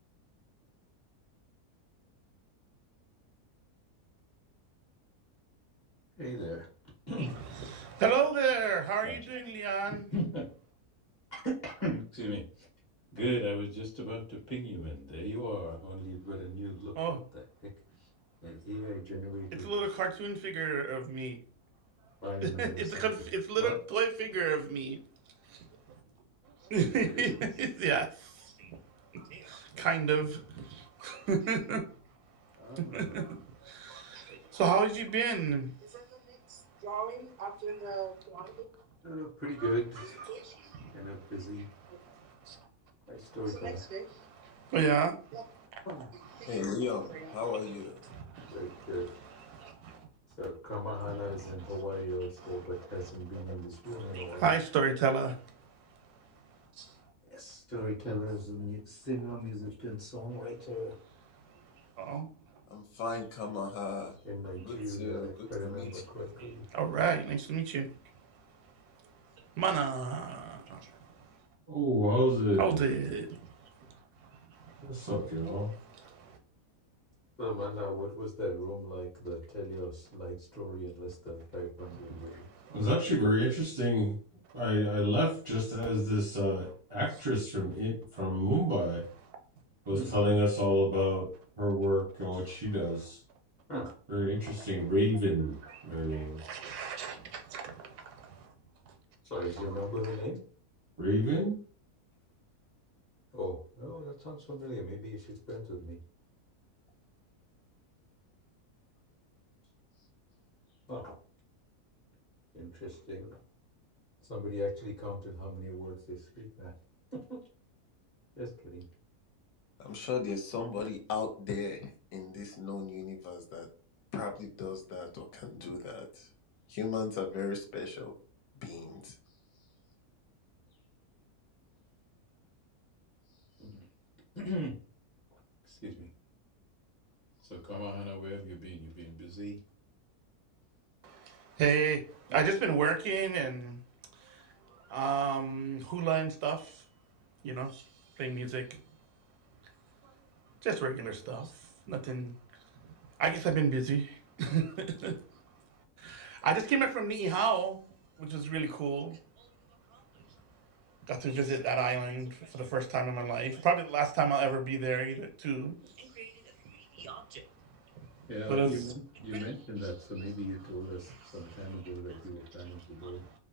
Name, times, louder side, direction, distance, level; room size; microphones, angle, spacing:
voice 1, 6.2-6.7 7.1-7.3 9.0-9.2 10.1-10.5 11.3-12.7 13.1-17.7 18.0-18.1 18.4-19.9 22.2-23.1 23.6-23.8 27.0-27.4 32.6-33.2 39.0-40.3 40.9-41.7 43.1-43.9 45.8-46.1 48.5-49.1 50.4-54.5 57.3-61.0 64.2-66.6 77.4-82.5 89.9-90.1 93.7-93.9 94.4-94.5 99.3-100.4 103.3-106.0 110.9-111.1 112.5-113.4 114.3-116.7 117.1-117.4 118.4-118.8 133.6-133.9 134.4-134.7 135.7-136.1 137.5-139.6 168.3-168.9 169.2-173.2, equal, 35° left, 0.8 m, -38 dB
voice 2, 7.6-10.1 17.0-17.2 19.6-21.4 22.4-25.0 26.7-28.1 29.3-30.4 31.0-31.8 32.9-33.2 33.8-35.7 36.8-38.5 39.6-39.7 40.3-40.4 42.5-42.6 43.5-44.0 44.7-45.4 46.4-46.5 47.1-47.3 54.1-55.3 62.1-62.2 66.7-67.8 69.6-70.6 72.6-73.3 96.5-97.6 141.6-142.0 142.3-143.7 144.9-146.6 147.4-147.7 148.2-148.6 150.6-151.5 151.9-152.3 153.2-154.0 154.4-154.6 155.0-155.1 156.0-157.8 158.2-159.1 161.1-162.3 162.5-165.8 166.2-166.3 167.0-167.4 168.5-168.7 169.3-169.4, right 6 dB, 85° right, 1.1 m, -31 dB
voice 3, 46.5-48.0 62.7-64.2 64.6-66.0 119.8-123.7 124.1-126.3 126.7-128.1 128.6-129.1, left 5 dB, 70° left, 1.0 m, -37 dB
voice 4, 71.7-72.8 74.8-75.7 82.7-84.2 84.5-89.0 89.9-91.3 91.6-93.2 94.1-96.4 101.0-101.6, equal, 35° right, 0.5 m, -29 dB
2.7 x 2.4 x 2.5 m
omnidirectional pair, 1.6 m